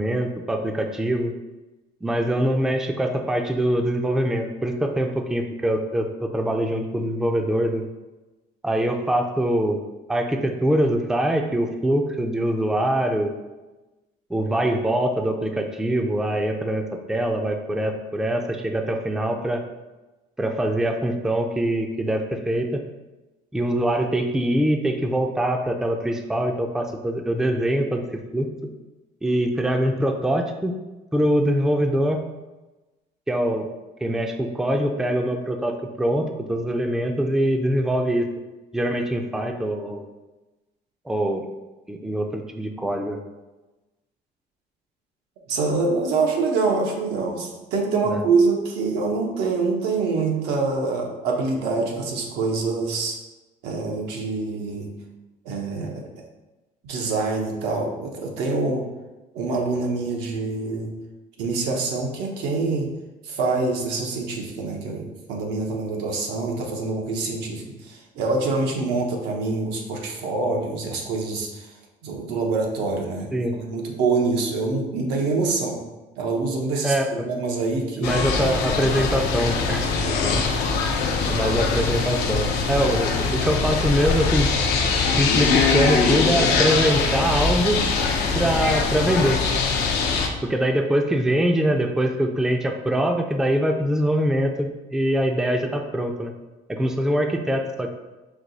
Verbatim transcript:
para o aplicativo, mas eu não mexo com essa parte do desenvolvimento. Por isso que eu tenho um pouquinho, porque eu, eu, eu trabalho junto com o desenvolvedor. Né? Aí eu faço a arquitetura do site, o fluxo de usuário, o vai e volta do aplicativo, aí entra nessa tela, vai por essa, por essa, chega até o final para fazer a função que, que deve ser feita. E o usuário tem que ir, tem que voltar para a tela principal, então eu, faço todo, eu desenho todo esse fluxo e entrego um protótipo para o desenvolvedor, que é o, quem mexe com o código, pega o meu protótipo pronto, com todos os elementos e desenvolve isso, geralmente em Python ou, ou em outro tipo de código. Mas eu acho legal, eu acho legal. Tem que ter uma coisa que eu não tenho, não tenho muita habilidade com essas coisas é, de é, design e tal. Eu tenho uma aluna minha de iniciação que é quem faz lição científica, né? Que é quando a menina está na graduação e está fazendo alguma coisa científica. Ela geralmente monta para mim os portfólios e as coisas Do, do laboratório, né? Sim. Muito boa nisso, eu não, não tenho nem noção. Ela usa um desses é, programas aí que... Mais essa apresentação. Mais a apresentação. É, o, o que eu faço mesmo, assim, simplificando tudo, é apresentar algo para vender. Porque daí depois que vende, né? Depois que o cliente aprova, que daí vai para o desenvolvimento e a ideia já está pronta, né? É como se fosse um arquiteto, só que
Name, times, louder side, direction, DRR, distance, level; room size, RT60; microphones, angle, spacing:
voice 1, 0.0-1.3 2.0-7.8 8.6-9.8 10.1-13.3 14.3-19.6 20.4-22.8 23.5-28.0 28.3-28.5 29.2-30.8 31.1-32.2 33.3-33.7 34.0-35.7 36.0-38.3 38.7-40.1 41.1-41.5 41.9-43.2 48.1-48.2 73.3-73.5 76.8-77.3 78.0-79.9 81.3-84.5 85.2-87.8 88.3-89.4 90.4-96.3 96.7-97.9, right 1 dB, 5° right, 4 dB, 0.4 m, -23 dB
voice 2, 45.5-53.2 53.6-54.9 55.4-56.0 56.8-58.8 59.3-61.0 61.4-62.9 63.2-71.7 72.0-75.8 76.2-76.9 77.2-78.1, right 3 dB, 90° right, 1 dB, 0.9 m, -25 dB
sound 1, 78.0-90.3, left 4 dB, 85° left, 0.6 m, -22 dB
4.6 x 2.3 x 3.9 m, 1.1 s
cardioid pair, 110°, 17 cm